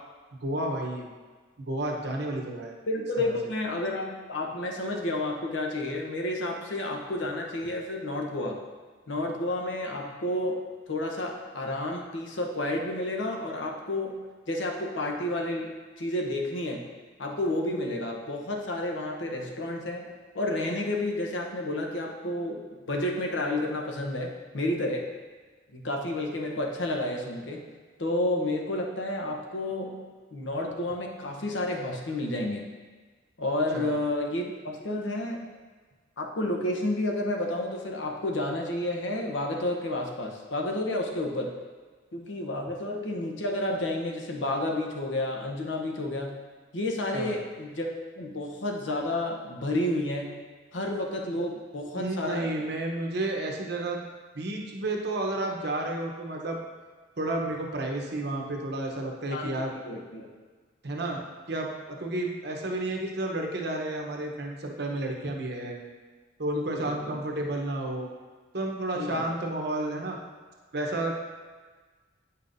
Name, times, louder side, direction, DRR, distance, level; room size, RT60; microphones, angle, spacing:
voice 1, 0.4-1.0 1.7-2.8 3.2-3.3 33.7-33.9 47.1-47.4 51.9-54.0 54.3-56.6 57.2-59.7 60.8-61.2 61.5-65.8 66.4-68.1 68.5-70.2 70.7-71.2, right 2 dB, 60° right, 1 dB, 0.9 m, -31 dB
voice 2, 2.9-8.6 9.1-14.2 14.5-15.7 16.0-16.9 17.2-20.1 20.3-22.6 22.9-25.0 25.7-27.7 28.0-30.0 30.3-32.7 33.4-35.4 36.2-41.5 42.1-46.4 46.7-47.9 48.2-50.3 50.7-52.5 59.3-59.5 59.8-60.3 66.5-67.2 68.9-69.3, left 1 dB, 75° left, 1 dB, 0.9 m, -30 dB
8.5 x 5.6 x 2.6 m, 1.4 s
head